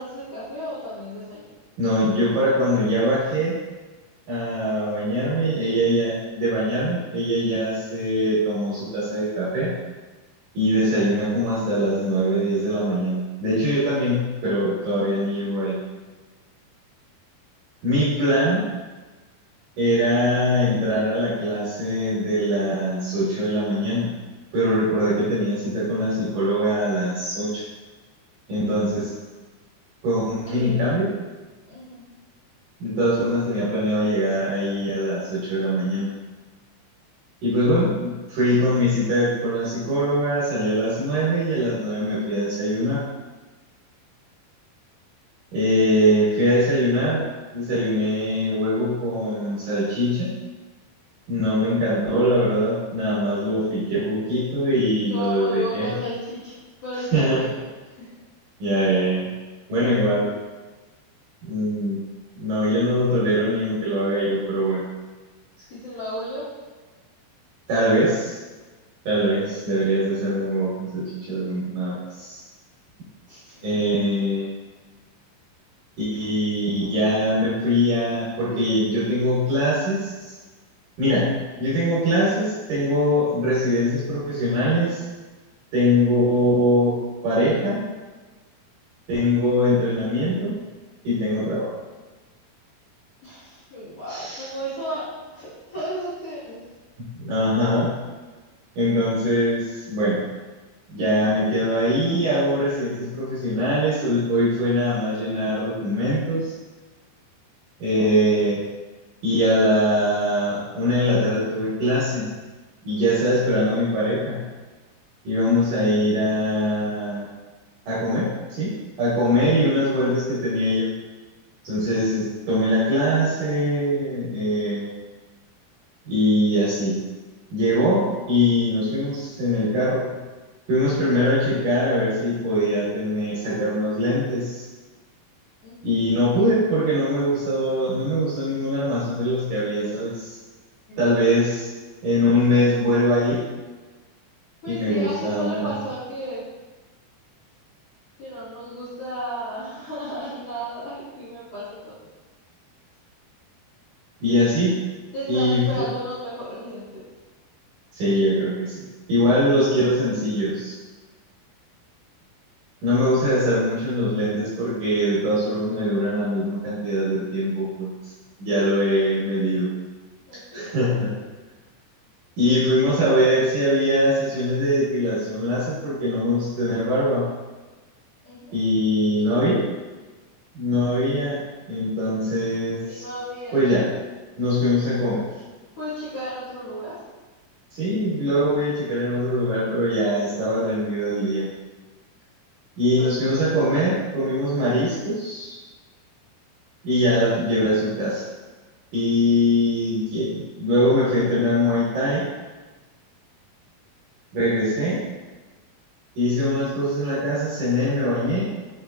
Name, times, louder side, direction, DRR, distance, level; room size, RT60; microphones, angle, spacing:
voice 1, 0.0-1.5 30.2-30.8 31.7-32.0 55.0-56.5 56.8-57.6 58.0-58.1 65.7-66.4 73.3-73.7 93.2-96.6 135.6-135.9 140.9-141.3 144.6-146.4 148.2-152.1 155.1-157.0 170.3-170.8 178.2-178.5 182.8-183.6 185.7-187.0 193.0-193.4, equal, 80° left, -14 dB, 1.3 m, -33 dB
voice 2, 1.8-3.6 4.3-9.7 10.5-15.8 17.8-18.7 19.8-24.1 24.5-27.6 28.5-29.1 30.0-31.1 32.8-36.1 37.4-43.0 45.5-47.3 47.5-50.3 51.3-55.9 57.1-57.4 58.6-59.3 59.7-60.3 61.4-62.0 62.4-64.9 67.7-68.4 69.1-72.4 73.6-74.5 76.0-80.3 81.0-85.0 85.7-87.9 89.1-90.6 91.0-91.7 94.1-94.4 97.0-98.0 98.8-100.3 100.9-106.5 107.8-108.6 109.2-112.3 112.8-114.4 115.3-117.3 117.9-118.7 119.0-120.9 121.6-124.9 126.1-127.0 127.5-130.1 130.7-134.6 135.8-140.4 141.0-141.7 142.0-143.5 144.7-145.7 154.2-154.8 155.3-155.6 157.9-160.7 162.8-167.9 168.4-169.7 170.5-171.1 172.4-177.2 178.5-179.6 180.5-181.4 181.7-183.0 183.5-183.9 184.4-185.3 187.7-191.5 192.8-195.5 196.8-198.2 198.9-202.2 204.3-205.0 206.2-208.5, equal, 75° right, -8 dB, 2.1 m, -22 dB
6.0 x 2.7 x 2.2 m, 1.3 s
omnidirectional pair, 4.7 m